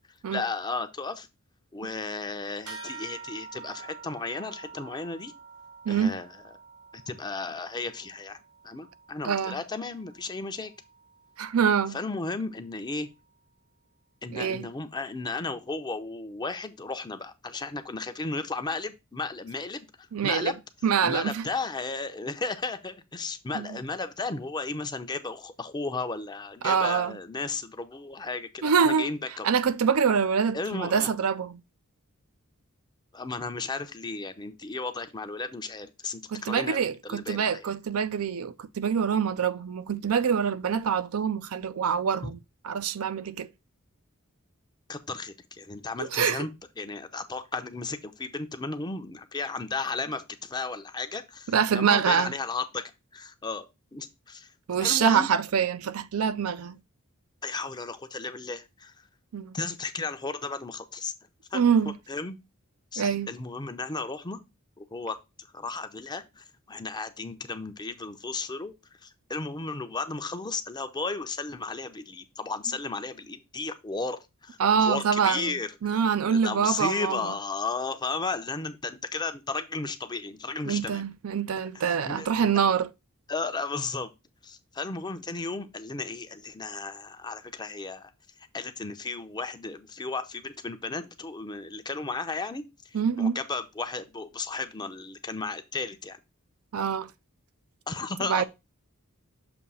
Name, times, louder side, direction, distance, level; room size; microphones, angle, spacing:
voice 1, 0.3-1.3 1.7-5.3 5.9-6.3 6.9-8.4 8.6-10.7 11.9-13.1 14.2-20.6 21.0-29.5 30.5-31.1 33.1-37.7 44.9-46.5 46.8-53.7 53.9-54.5 54.8-55.3 57.4-58.9 59.5-61.1 61.5-61.6 62.1-62.4 62.9-64.4 64.8-68.7 69.0-75.7 76.3-81.0 82.1-82.3 83.3-84.1 84.4-88.1 88.4-96.2 97.9-98.4, left 3 dB, 20° left, 0.6 m, -34 dB
sound 1, 2.7-12.5, right 5 dB, 85° right, 1.5 m, -48 dB
voice 2, 5.9-6.2 9.2-9.6 11.4-12.0 14.3-14.7 20.1-20.5 20.8-21.5 23.5-23.8 26.6-27.2 28.6-29.1 29.4-31.6 36.3-42.4 42.6-43.5 46.0-46.4 51.5-52.3 54.7-56.8 59.3-59.6 61.5-61.9 63.0-63.3 74.6-77.3 80.7-82.9 92.9-93.4 96.7-97.1 98.2-98.4, right 7 dB, 70° right, 0.5 m, -25 dB
7.0 x 2.8 x 5.4 m
head